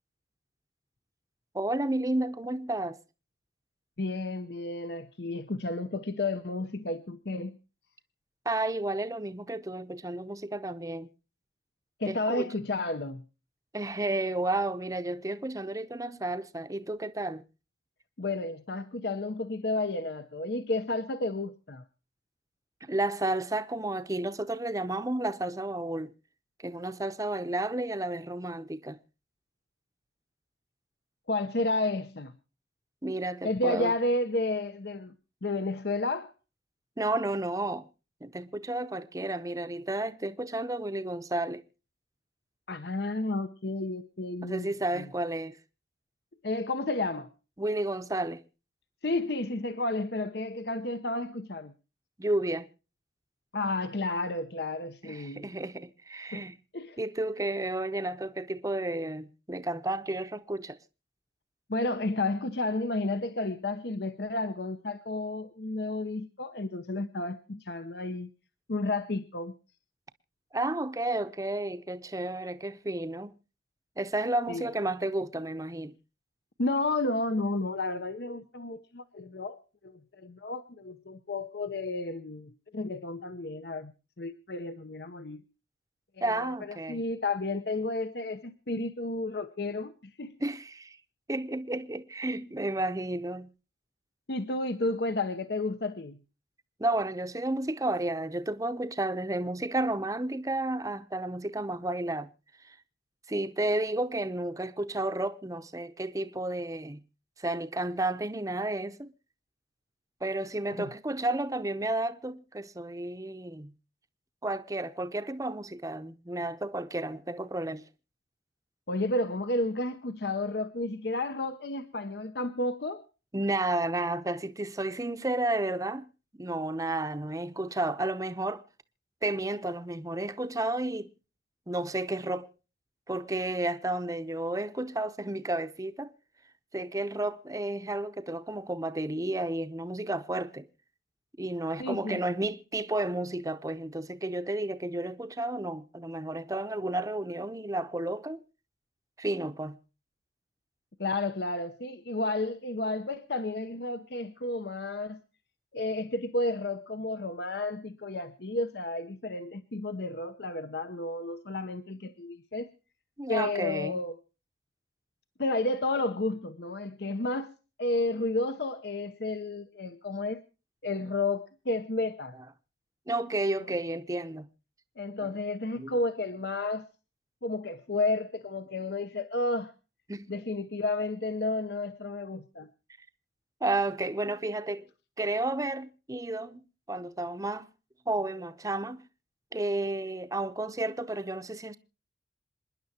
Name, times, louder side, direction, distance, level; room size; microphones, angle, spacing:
voice 1, 1.5-3.0 8.5-11.1 12.1-12.5 13.7-17.4 22.9-26.1 26.6-29.0 33.0-33.9 37.0-37.9 38.2-41.6 44.4-45.6 47.6-48.4 52.2-52.7 55.0-56.6 57.0-60.8 70.5-73.4 74.0-76.0 86.2-87.0 90.4-91.0 91.3-93.5 96.8-102.3 102.6-102.8 103.3-107.0 107.4-109.1 110.2-113.7 114.4-117.8 123.3-126.0 126.4-128.6 129.2-131.1 131.7-132.5 133.1-136.1 136.7-140.7 141.4-148.4 149.2-149.8 163.2-164.0 173.1-174.5 175.2-175.3 175.8-175.9 180.1-180.3 183.6-184.8 185.2-186.6 186.9-187.7 188.1-189.0 189.5-191.8, right 2 dB, 20° right, 0.7 m, -32 dB
voice 2, 4.0-7.6 12.0-13.2 18.2-21.8 31.3-32.3 33.4-35.1 35.4-36.3 42.7-44.7 45.0-45.1 46.4-47.3 49.0-51.7 53.5-55.5 56.3-56.4 56.7-57.0 61.7-68.3 68.7-69.5 74.5-74.6 76.6-83.9 84.2-85.4 86.2-89.9 90.2-90.4 94.3-96.2 118.9-123.0 141.8-142.2 151.0-155.2 155.7-162.7 163.3-164.1 165.4-167.5 167.8-170.4 170.8-172.4 175.0-176.9 177.4-179.7 180.3-182.7, left 2 dB, 65° left, 0.8 m, -31 dB
27.0 x 10.5 x 2.9 m
head